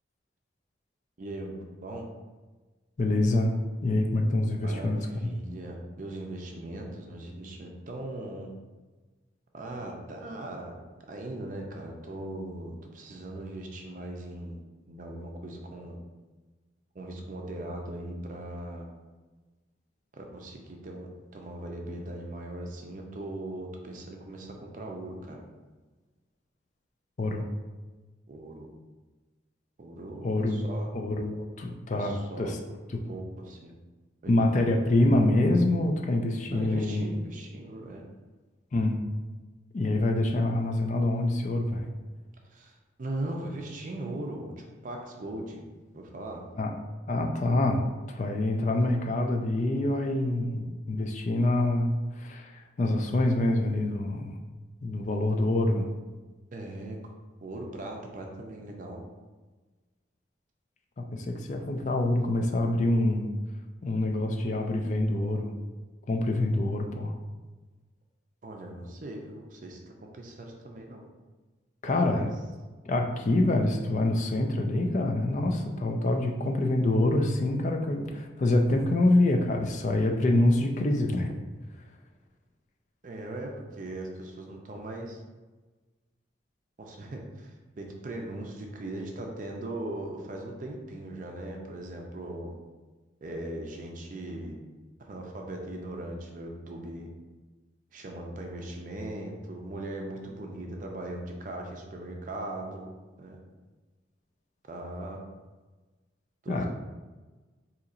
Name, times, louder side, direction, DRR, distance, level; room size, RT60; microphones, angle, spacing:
voice 1, 1.2-1.5 1.8-2.1 4.6-5.0 5.2-8.5 9.5-10.8 11.1-14.6 14.9-16.0 16.9-18.9 20.2-25.4 28.3-28.7 29.8-30.9 31.9-32.5 33.1-33.7 34.2-34.3 36.5-38.1 42.5-45.6 45.9-46.4 56.5-57.0 57.4-59.0 68.4-71.1 71.8-72.3 83.0-83.5 83.8-85.2 86.8-92.5 93.2-94.5 95.0-97.1 97.9-102.9 103.2-103.4 104.7-105.2 106.4-106.7, right 1 dB, 45° right, 1 dB, 0.5 m, -39 dB
voice 2, 3.0-3.5 3.8-5.3 27.2-27.5 30.2-30.6 30.9-32.6 32.9-33.0 34.3-37.1 38.7-39.0 39.7-41.9 46.6-46.8 47.1-54.4 54.8-55.9 61.1-63.3 63.8-65.5 66.1-67.1 71.8-72.3 72.9-81.4 106.5-106.7, left 2 dB, 40° left, 3 dB, 0.4 m, -26 dB
4.1 x 2.8 x 2.5 m, 1.3 s
head